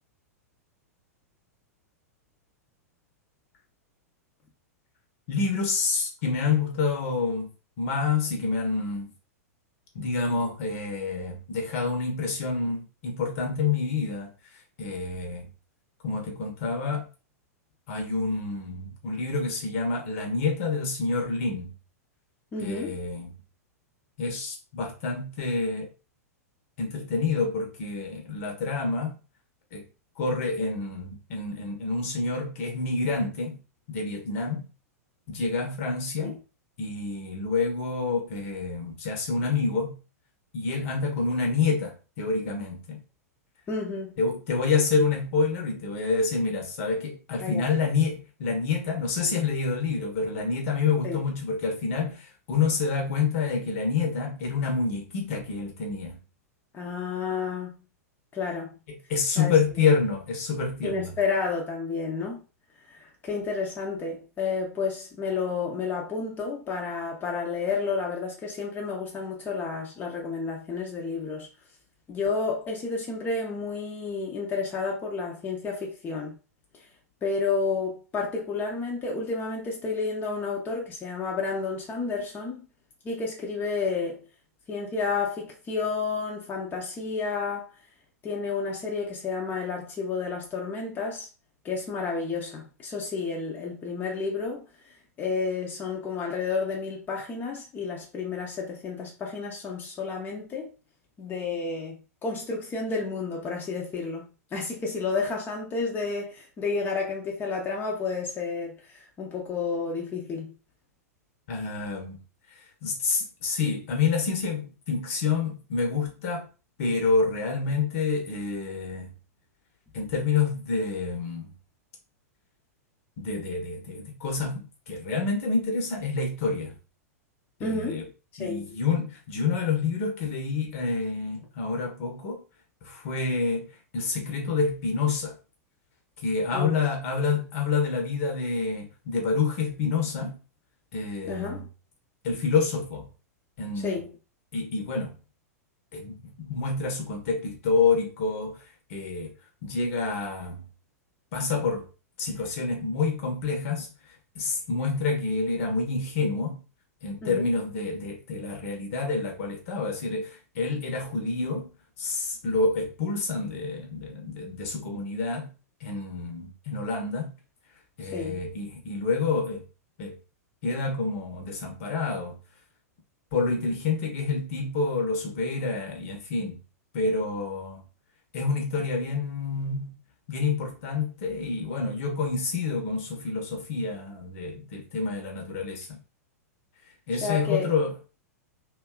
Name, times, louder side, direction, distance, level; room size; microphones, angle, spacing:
voice 1, 5.3-7.5 7.8-9.1 9.9-14.3 14.8-15.5 16.0-17.1 17.9-21.7 22.6-23.3 24.2-25.9 26.8-29.2 29.7-29.8 30.2-33.6 33.9-34.6 35.3-36.4 36.8-40.0 40.5-43.0 44.2-56.2 59.1-61.1 111.5-112.2 112.8-116.5 116.8-119.1 119.9-121.5 123.2-126.7 127.6-128.0 128.4-132.4 132.8-133.7 133.9-135.3 136.2-140.4 140.9-141.6 142.2-143.1 143.6-144.0 144.5-145.1 145.9-148.6 148.9-149.3 149.6-150.6 151.3-151.9 152.2-153.9 154.3-156.6 157.0-161.7 162.0-165.5 165.8-167.3 168.0-169.6 170.0-170.2 170.6-172.3 173.3-176.6 176.9-177.8 178.3-179.9 180.3-186.0 187.1-187.9, left 4 dB, 55° left, 0.9 m, -28 dB
voice 2, 22.5-23.0 36.2-36.4 43.7-44.2 47.4-47.7 51.0-51.2 56.7-57.7 58.3-58.8 59.4-59.9 60.8-62.4 62.9-71.5 72.1-76.4 77.2-82.7 83.0-84.3 84.7-87.7 88.2-91.3 91.6-100.7 101.2-110.5 127.6-128.1 128.4-128.8 136.5-136.7 141.2-141.7 143.8-144.1 157.2-157.5 168.0-168.4 187.1-187.7, left 4 dB, 20° left, 0.6 m, -31 dB
2.7 x 2.3 x 2.3 m
figure-of-eight pair, 105°, 9 cm